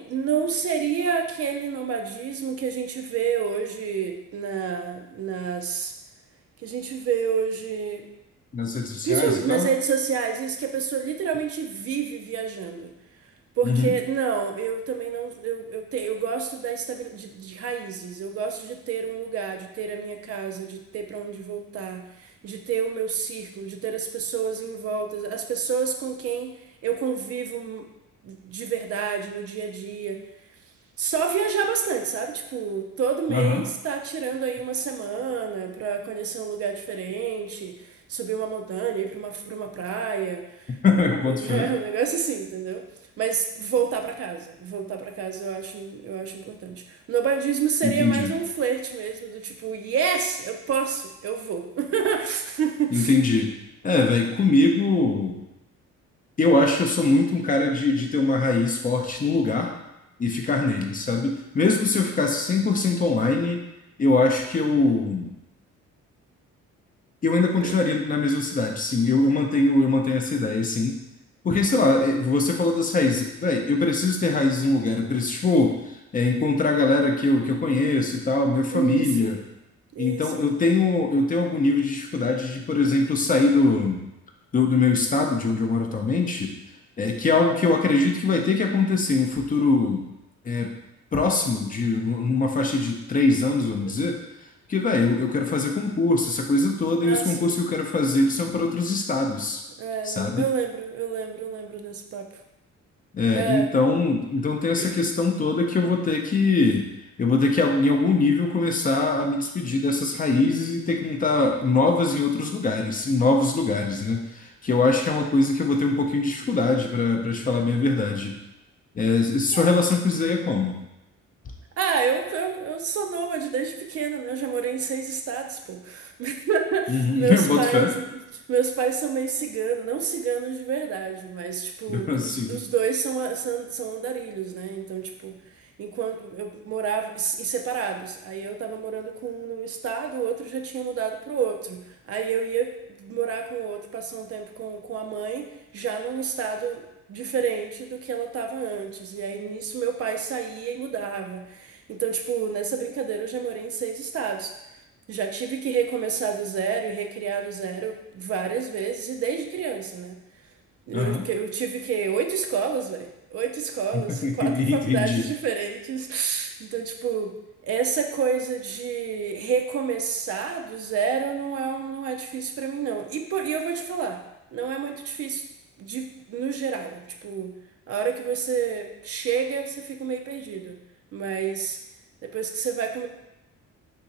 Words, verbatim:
não seria aquele nomadismo que a gente vê hoje na, nas... que a gente vê hoje... Nas redes sociais? Isso, nas redes sociais, isso que a pessoa literalmente vive viajando. Porque, uhum. não, eu também não... Eu, eu, te, eu gosto da estabilidade, de, de raízes, eu gosto de ter um lugar, de ter a minha casa, de ter para onde voltar, de ter o meu círculo, de ter as pessoas em volta, as pessoas com quem eu convivo de verdade no dia a dia. Só viajar bastante, sabe? Tipo, todo mês uhum. tá tirando aí uma semana pra conhecer um lugar diferente, subir uma montanha, ir pra uma, pra uma praia. É, um negócio assim, entendeu? Mas voltar pra casa. Voltar pra casa eu acho, eu acho importante. O nobadismo seria Entendi. mais um flerte mesmo, do tipo, yes, eu posso, eu vou. Entendi. É, velho, comigo, eu acho que eu sou muito um cara de, de ter uma raiz forte no lugar e ficar nele, sabe? Mesmo se eu ficasse cem por cento online, eu acho que eu... Eu ainda continuaria na mesma cidade, sim. Eu, eu, mantenho, eu mantenho essa ideia, sim. Porque, sei lá, você falou das raízes. Véi, eu preciso ter raízes em um lugar. Eu preciso, tipo, é, encontrar a galera que eu, que eu conheço e tal, minha família. Isso. Então, eu tenho, eu tenho algum nível de dificuldade de, por exemplo, sair do, do, do meu estado, de onde eu moro atualmente, é, que é algo que eu acredito que vai ter que acontecer em um futuro é, próximo, de uma faixa de três anos, vamos dizer. Porque, velho, eu, eu quero fazer concurso, essa coisa toda, e os concursos que eu quero fazer são para outros estados, é, sabe? Eu lembro, eu lembro, eu lembro desse papo. É, é. Então, então tem essa questão toda que eu vou ter que, eu vou ter que, em algum nível, começar a me despedir dessas raízes e ter que montar novas em outros lugares, em novos lugares, né? Que eu acho que é uma coisa que eu vou ter um pouquinho de dificuldade, para te falar a minha verdade. É, sua relação com isso aí é como? Ah, eu, eu, eu sou nômade desde pequena, né? Eu já morei em seis estados, pô. Uhum. meus, pais, meus pais são meio ciganos, não ciganos de verdade, mas, tipo, os dois são, são, são andarilhos, né? Então, tipo, enquanto eu morava e separados, aí eu tava morando com um num estado, o outro já tinha mudado pro outro. Aí eu ia morar com o outro, passar um tempo com, com a mãe, já num estado diferente do que ela tava antes. E aí, nisso, meu pai saía e mudava. Então, tipo, nessa brincadeira eu já morei em seis estados. Já tive que recomeçar do zero e recriar do zero várias vezes, e desde criança, né? Uhum. Eu, eu tive que oito escolas, velho. Oito escolas, quatro faculdades diferentes. Então, tipo, essa coisa de recomeçar do zero não é, não é difícil pra mim, não. E, por, e eu vou te falar, não é muito difícil de, no geral. Tipo, a hora que você chega, você fica meio perdido. Mas depois que você vai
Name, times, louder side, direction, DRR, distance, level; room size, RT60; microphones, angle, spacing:
voice 1, 0.0-5.9 6.6-8.1 9.0-12.9 13.6-26.5 26.8-27.9 28.2-30.2 31.0-40.8 41.3-42.9 43.2-53.1 67.6-67.8 78.7-79.3 79.9-80.4 93.8-93.9 97.0-97.5 99.8-102.3 103.3-103.7 104.8-105.0 115.2-115.3 119.5-119.7 121.8-128.1 128.5-135.4 135.8-146.8 147.1-154.5 155.1-160.1 160.9-167.3 167.6-174.2 174.5-175.4 175.8-177.5 177.9-180.8 181.1-181.8 182.2-183.1, right 7 dB, 50° right, 5 dB, 0.5 m, -28 dB
voice 2, 8.5-9.7 13.6-13.9 33.3-33.6 40.8-41.7 47.8-48.3 52.9-53.5 53.8-55.4 56.4-59.7 60.2-63.6 64.0-65.3 67.2-71.0 71.4-75.8 76.1-79.4 80.0-84.0 84.5-86.5 87.0-90.0 90.4-90.7 91.1-94.2 94.7-99.6 100.0-100.5 103.1-106.9 107.2-118.4 119.0-120.7 126.9-127.9 131.9-132.6 160.9-161.2 163.9-165.2, left 3 dB, 30° left, 2 dB, 0.5 m, -22 dB
2.9 x 2.7 x 3.8 m, 0.91 s
cardioid pair, 90°, 30 cm